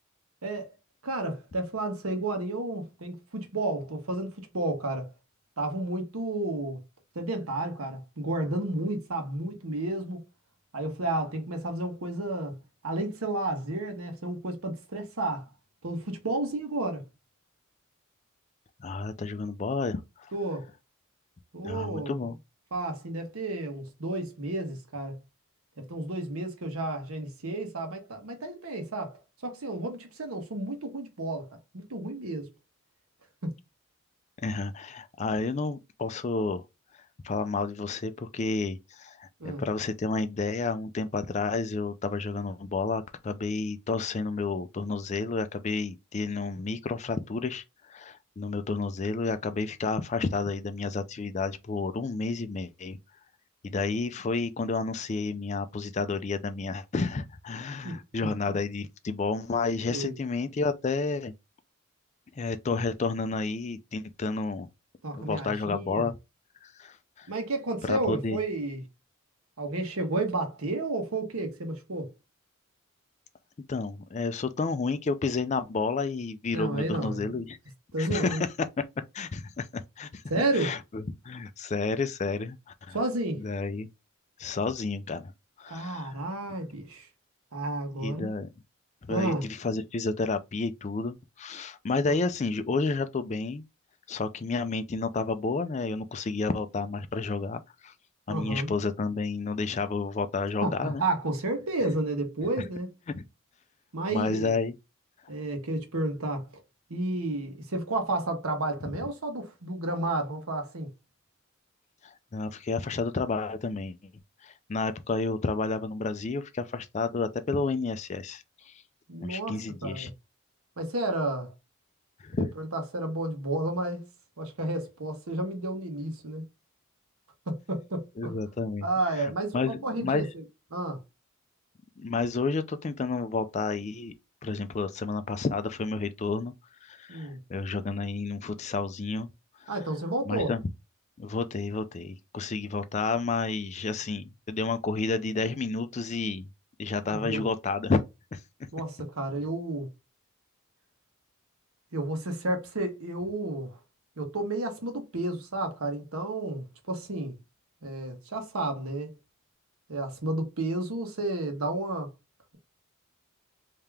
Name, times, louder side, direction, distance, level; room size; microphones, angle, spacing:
voice 1, 1.0-5.1 5.6-6.8 7.1-10.2 10.7-15.5 15.8-17.0 20.3-20.7 21.5-22.2 22.7-25.2 25.8-29.2 29.4-32.5 33.4-33.5 39.4-39.6 57.8-57.9 58.2-58.6 59.9-60.1 65.0-66.1 67.3-68.8 69.6-72.1 76.5-77.2 77.9-78.4 80.3-80.7 82.9-83.5 85.7-87.1 87.5-88.3 89.1-89.5 92.1-92.2 98.3-98.7 100.6-102.9 103.9-104.5 105.3-106.5 106.9-110.9 119.1-119.5 119.8-120.1 120.8-121.5 122.7-124.1 124.4-126.4 127.5-128.3 128.8-130.4 130.7-131.0 137.1-137.4 139.7-140.5 147.0-147.4 148.7-149.9 151.9-153.8 154.2-157.3 157.8-159.1 159.9-162.1, right 2 dB, 85° right, 1.1 m, -31 dB
voice 2, 18.8-20.3 21.6-22.4 34.4-36.6 37.2-53.0 53.6-61.3 62.3-64.7 65.1-66.1 66.6-67.3 67.8-68.4 73.7-77.6 78.0-78.9 79.1-80.2 80.5-83.0 83.3-83.9 84.4-85.3 85.6-86.2 88.0-88.5 89.0-93.6 94.1-97.9 98.3-101.0 102.6-102.7 103.1-103.3 104.1-104.7 105.2-105.3 112.0-114.1 114.4-118.8 119.2-120.1 122.2-122.5 128.2-128.9 129.2-130.3 132.0-134.1 134.4-136.5 136.8-139.3 139.6-139.7 140.3-140.6 141.2-146.5 146.8-148.0 148.3-148.4, left 4 dB, 30° left, 0.3 m, -31 dB
3.5 x 2.8 x 3.3 m
head